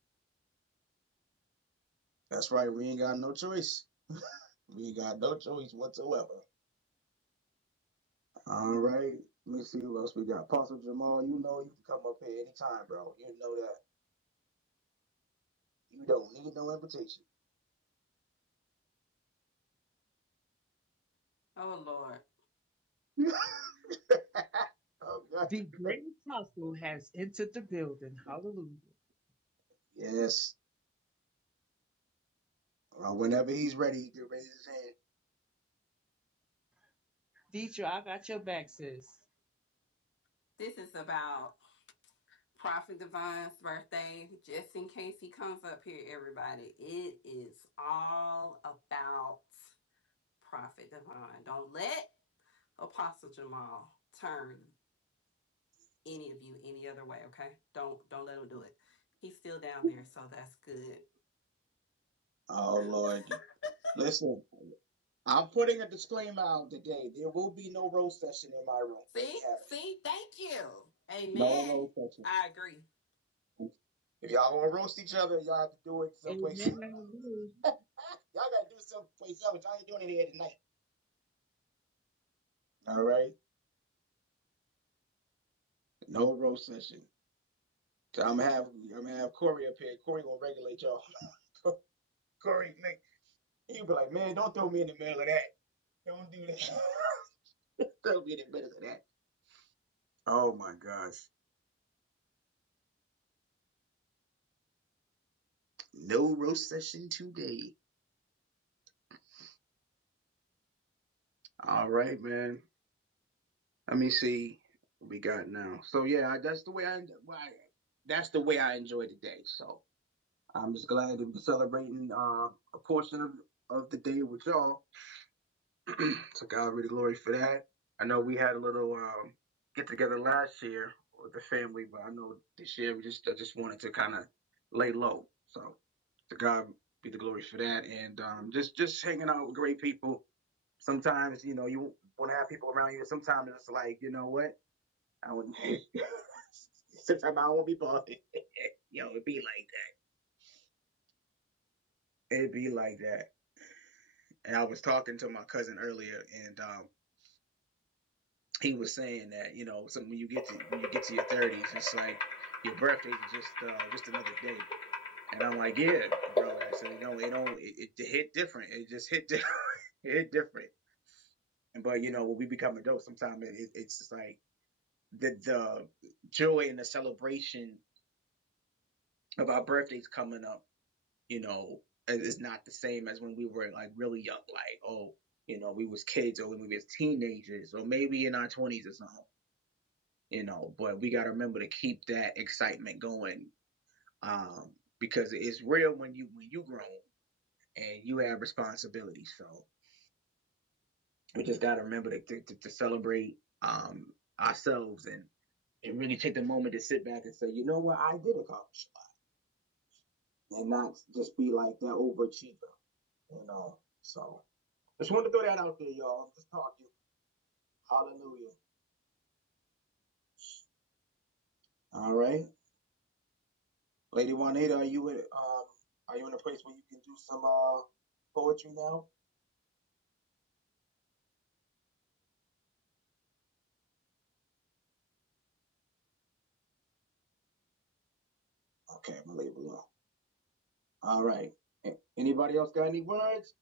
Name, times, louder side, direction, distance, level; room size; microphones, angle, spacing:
voice 1, 2.3-3.8 4.1-6.4 8.5-13.8 15.9-17.2 23.2-24.7 25.0-25.5 30.0-30.5 32.9-34.9 59.8-59.9 62.5-63.2 64.0-64.7 65.3-69.0 69.4-69.6 71.3-72.1 73.6-73.7 74.2-76.7 78.0-80.5 82.9-83.3 86.1-87.0 88.1-91.4 91.6-91.7 92.4-92.9 93.7-95.5 96.1-97.3 98.0-99.0 100.3-101.2 105.9-107.7 109.3-109.5 111.6-112.6 113.9-114.6 115.0-117.6 118.1-119.8 120.5-122.5 122.8-123.4 123.7-125.2 125.9-127.6 128.0-129.3 129.7-134.3 134.7-135.2 135.5-135.7 136.3-136.7 137.0-140.2 140.9-141.9 142.2-144.5 145.2-146.6 146.9-148.2 148.6-149.9 152.3-153.2 153.6-153.8 154.4-156.9 158.6-162.2 162.4-164.6 165.3-170.7 171.7-174.3 175.1-175.9 176.3-177.8 179.4-180.6 181.3-181.8 182.1-185.1 185.5-189.2 190.3-193.5 194.2-194.7 195.0-197.0 197.8-199.6 201.3-203.3 203.6-204.0 204.4-205.3 205.8-209.0 210.5-212.5 213.3-213.7 214.0-214.4 215.0-216.3 216.5-216.7 217.9-218.5 220.4-220.6 221.9-222.5 224.1-225.6 226.1-227.9 228.3-229.0 238.9-239.8 241.0-241.5 241.8-243.4, right 4 dB, 80° right, 0.5 m, -34 dB
voice 2, 21.6-22.2 40.6-41.7 42.6-49.4 50.4-52.1 52.8-54.7 56.0-59.0 59.2-61.0 62.8-64.0 69.1-69.4 69.7-71.8 72.2-72.8, left 4 dB, 85° left, 0.7 m, -40 dB
voice 3, 25.4-28.8 37.4-39.2 76.2-77.6, right 1 dB, 5° right, 0.4 m, -41 dB
sound 1, 160.3-167.5, left 2 dB, 25° left, 1.0 m, -37 dB
2.6 x 2.6 x 3.5 m
head